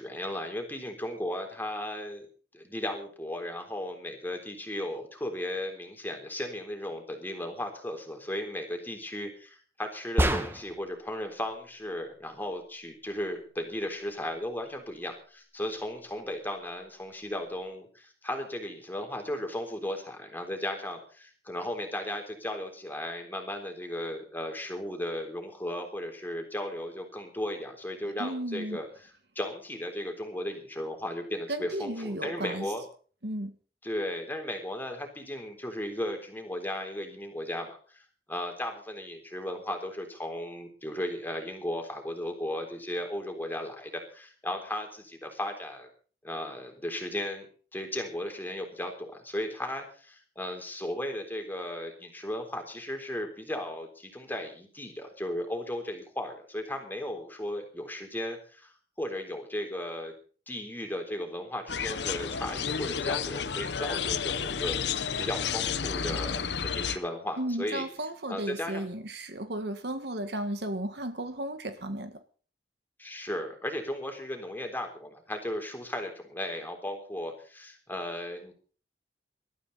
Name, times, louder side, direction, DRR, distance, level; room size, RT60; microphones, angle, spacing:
voice 1, 0.0-2.3 2.5-32.8 33.8-38.0 38.3-45.9 46.2-47.5 47.7-58.7 59.0-60.1 60.5-67.9 68.3-68.9 73.0-78.5, left 1 dB, 10° left, 4 dB, 3.7 m, -36 dB
sound 1, 10.2-10.9, equal, 15° right, 1.4 m, -26 dB
voice 2, 28.2-28.8 31.5-32.7 33.2-33.5 67.4-72.2, right 1 dB, 65° right, 9 dB, 1.8 m, -34 dB
sound 2, 61.7-67.0, left 7 dB, 80° left, 0.9 m, -31 dB
20.0 x 13.0 x 4.2 m, 0.41 s
head